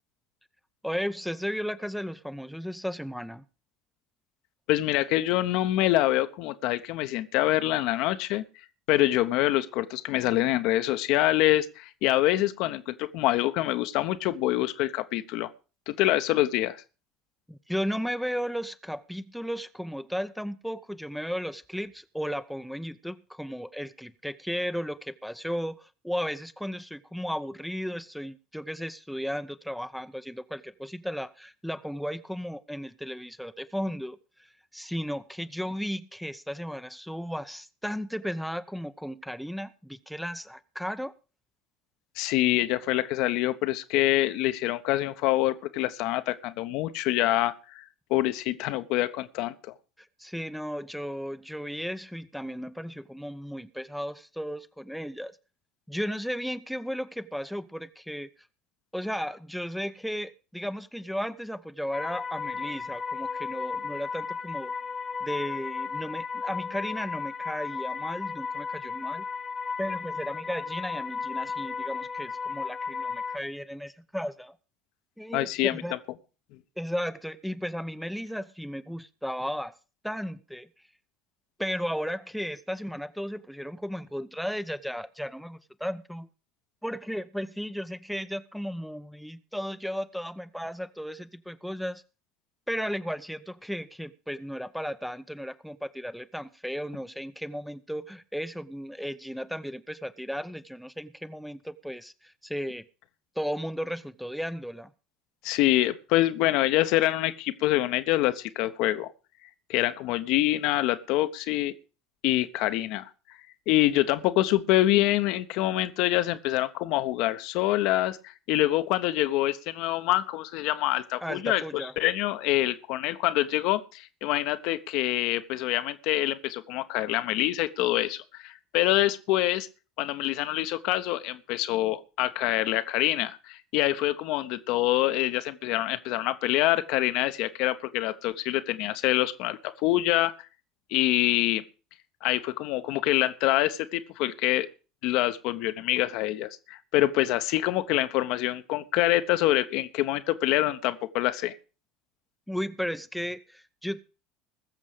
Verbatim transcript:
Oye, ¿usted se vio La Casa de los Famosos esta semana? Pues mira que yo no me la veo como tal que me siente a verla en la noche, pero yo me veo los cortos que me salen en redes sociales y a veces cuando encuentro como algo que me gusta mucho voy y busco el capítulo. ¿Tú te la ves todos los días? Yo no me veo los capítulos como tal tampoco, yo me veo los clips o la pongo en YouTube como el clip que quiero, lo que pasó, o a veces cuando estoy como aburrido, estoy, yo qué sé, estudiando, trabajando, haciendo cualquier cosita, la, la pongo ahí como en el televisor de fondo. Sino que yo vi que esta semana estuvo bastante pesada como con Karina, vi que la sacaron. Sí, ella fue la que salió, pero es que le hicieron casi un favor porque la estaban atacando mucho, ya pobrecita no podía con tanto. Sí, no, yo, yo vi eso y también me pareció como muy pesados todos con ellas. Yo no sé bien qué fue lo que pasó, porque, o sea, yo sé que, digamos que yo antes apoyaba a, a Melissa, como que no, no era tanto como de, no me, a mí Karina no me caía mal, nunca me cayó mal, pero pues era amiga de Gina y a mí Gina sí, digamos que es como la que no me cae bien en esa casa. Ay, Y sí, a mí esa, tampoco. exacto, y pues a mí Melissa sí me gustaba bastante. Pero ahora que esta semana todos se pusieron como en contra de ella, ya, ya no me gustó tanto. Porque, pues sí, yo sé que ella es como muy todo yo, todo me pasa, todo ese tipo de cosas. Pero al igual siento que, que pues no era para tanto, no era como para tirarle tan feo, no sé en qué momento eso, mm, eh, Gina también empezó a tirarle, yo no sé en qué momento pues se, todo el mundo resultó odiándola. Sí, pues bueno, ellas eran un equipo, según ellas, las chicas fuego, que eran como Gina, la Toxi y Karina. Y yo tampoco supe bien en qué momento ellas empezaron como a jugar solas. Y luego cuando llegó este nuevo man, ¿cómo se llama? Alta Altafulla, el puya. costeño, él con él cuando él llegó, imagínate que pues obviamente él empezó como a caerle a Melissa y todo eso. Pero después, cuando Melissa no le hizo caso, empezó a caerle a Karina. Y ahí fue como donde todo, ellas empezaron, empezaron a pelear. Karina decía que era porque la Toxi le tenía celos con Altafulla. Y ahí fue como, como que la entrada de este tipo fue el que las volvió enemigas a ellas. Pero pues así como que la información concreta sobre en qué momento pelearon tampoco la sé. Uy, pero es que yo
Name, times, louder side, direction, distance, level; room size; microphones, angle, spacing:
voice 1, 0.8-3.4 17.5-41.1 50.0-55.4 55.9-58.3 58.9-64.7 65.2-69.2 69.8-74.5 75.2-76.0 76.8-79.7 80.0-80.7 81.6-86.3 86.8-92.0 92.7-102.8 103.4-104.9 121.2-121.9 152.5-154.0, equal, ahead, 0.8 m, -35 dB
voice 2, 4.7-8.4 8.9-15.5 15.9-16.8 42.2-47.8 48.1-49.5 75.3-75.8 105.4-109.1 109.7-111.7 112.2-113.1 113.7-129.7 130.0-140.3 140.9-141.6 142.2-144.7 145.0-151.5, left 16 dB, 55° left, 1.0 m, -25 dB
sound 1, 61.9-73.4, left 5 dB, 20° left, 1.2 m, -34 dB
20.5 x 7.4 x 5.0 m
figure-of-eight pair, 65°, 0 cm